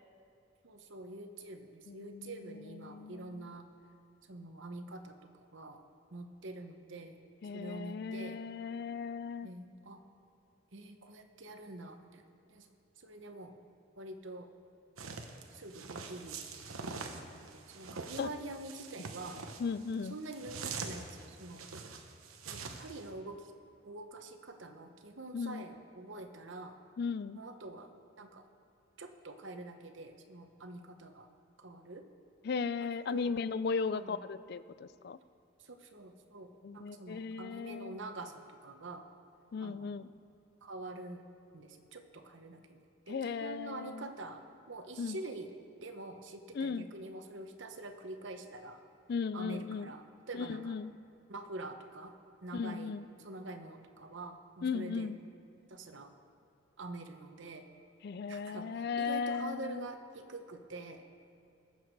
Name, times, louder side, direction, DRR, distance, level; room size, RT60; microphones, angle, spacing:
voice 1, 0.6-3.6 4.2-5.8 6.1-7.2 7.5-8.4 9.4-10.0 10.7-12.2 12.5-12.7 13.0-13.5 14.0-14.5 15.5-16.4 17.1-19.4 20.0-21.6 22.4-23.5 23.8-26.8 27.4-27.9 28.2-28.5 29.0-31.3 31.6-32.0 32.8-33.4 33.9-34.2 35.6-39.1 39.6-39.9 40.6-41.2 41.5-42.8 43.1-44.4 44.7-45.5 45.8-48.8 49.3-50.8 51.3-52.1 52.4-55.1 55.7-56.1 56.8-57.6 58.2-61.0, right 2 dB, 65° right, 6 dB, 1.0 m, -46 dB
voice 2, 1.9-3.6 7.4-9.5 18.2-18.3 19.6-20.1 25.3-25.7 27.0-27.4 32.4-35.2 36.6-38.0 39.5-40.1 43.1-44.1 45.0-45.2 46.6-46.9 49.1-49.9 50.3-50.9 52.5-53.1 54.6-55.2 58.0-59.9, left 5 dB, 50° left, 15 dB, 0.3 m, -37 dB
sound 1, 15.0-23.1, right 4 dB, 90° right, 1.0 m, -44 dB
21.5 x 7.3 x 4.7 m, 2.7 s
head